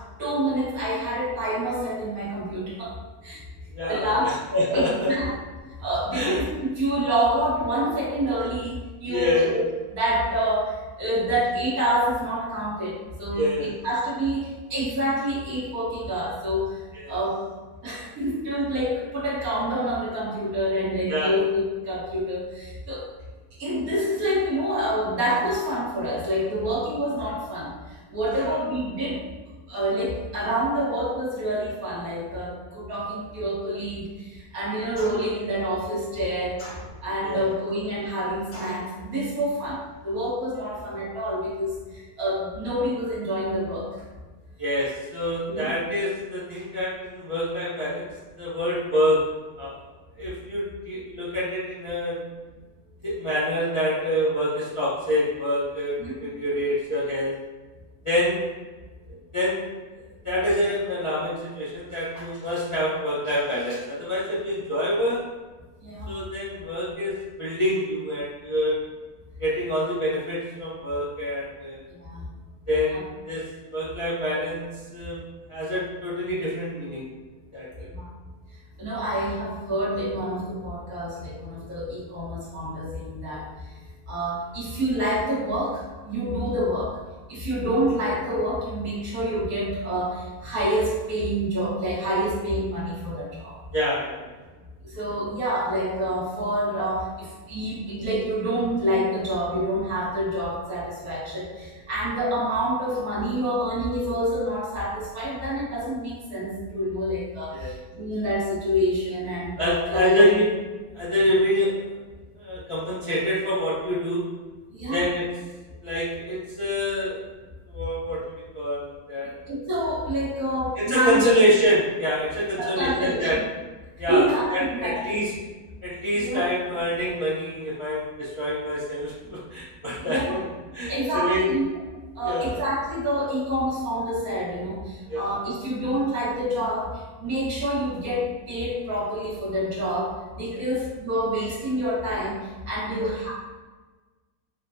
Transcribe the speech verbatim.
Two minutes I had a timer set in my computer. The Yeah. last exam, uh, because if you log out one second early, you Yes. that uh, uh, that eight hours is not counted. So Yes. it has to be exactly eight working hours. So uh, Yes. to like put a countdown on the computer and then Yeah. close the computer. So it, this is like, you know uh, that was fun for us. Like the working was not fun. Whatever Yeah. we did, uh, like around the work was really fun. Like uh, go- talking to your colleague, and you know rolling in that office chair, and uh, Yeah. going and having snacks. This was fun. The work was not fun at all because uh, nobody was enjoying the work. Yes, so Yeah. that is the thing, that in work-life balance, the word work, uh, if you t- look at it in a th- manner that uh, work is toxic, work uh, deteriorates your health, then then that is an alarming situation, that you must have work-life balance. Otherwise, if you enjoy work, Yeah. so then work is building you, and you're getting all the benefits from work, and uh, Yeah. then this work-life balance um, has a totally different meaning in that way. Yeah. You know, I have heard in one of the podcasts, like one of the e-commerce founders saying that uh, if you like the work, you do the work. If you don't like the work, you make sure you get a highest paying job, like highest paying money for that job. Yeah, So yeah, like uh, for uh, if you, like you don't like the job, you don't have the job satisfaction, and the amount of money you are earning is also not satisfied, then it doesn't make sense to, you know like uh, yes. be in that situation and uh, Ei- try Either to. you, either you be uh, compensated for what you do, Yeah. then it's like it's a wha- what do we call that? It's so like uh, It's a man consolation. Yeah, it's a consolation that, consolation. yeah, Yeah, that at exactly. least at least Yeah. I'm earning money if I'm destroying myself, but Yeah, I'm exactly. You saving. know, uh, Yeah, exactly the e-commerce founder said, you know, uh, yeah, if you don't like the job, make sure you get paid properly for the job, yes, because you are wasting your time and you yes.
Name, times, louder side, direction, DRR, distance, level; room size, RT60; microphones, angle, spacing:
voice 1, 0.2-2.9 3.2-3.4 3.9-4.2 4.7-5.3 5.8-9.6 9.9-16.6 17.1-17.4 17.8-23.0 23.6-27.7 28.1-29.2 29.7-34.3 34.5-36.6 37.0-41.7 42.2-43.9 45.5-45.8 56.0-56.2 62.1-62.2 65.8-66.1 72.0-72.2 72.9-73.0 77.8-78.1 78.8-83.5 84.1-87.0 87.3-93.6 94.8-110.3 114.7-115.0 119.5-121.3 122.6-123.3 124.1-125.2 126.1-126.5 130.1-130.4 130.9-131.7 132.1-136.9 137.2-142.4 142.7-143.3, equal, 70° right, -7 dB, 1.6 m, -27 dB
voice 2, 3.7-5.1 6.1-6.4 9.1-9.5 13.3-13.7 16.9-17.1 21.1-21.4 28.3-28.5 37.2-37.5 44.6-48.1 48.4-49.2 49.6-49.8 50.2-52.2 53.0-57.3 58.0-58.5 59.1-59.7 60.2-65.2 66.1-68.8 69.4-71.8 72.7-73.4 73.7-74.7 74.9-75.2 75.5-77.1 77.5-77.9 93.7-94.3 107.5-107.8 109.6-110.4 110.9-112.0 112.4-114.2 114.9-115.3 115.8-117.2 117.7-118.2 118.5-119.3 120.8-123.4 124.0-125.3 125.8-130.4 130.7-131.4 132.2-132.6 135.1-135.3 140.5-140.7 142.9-143.1, equal, 30° left, -9 dB, 0.7 m, -26 dB
sound 1, 35.0-35.4 36.6-37.3 38.5-38.9, equal, 65° left, 1.7 m, -39 dB
5.0 x 2.2 x 2.6 m, 1.3 s
omnidirectional pair, 1.6 m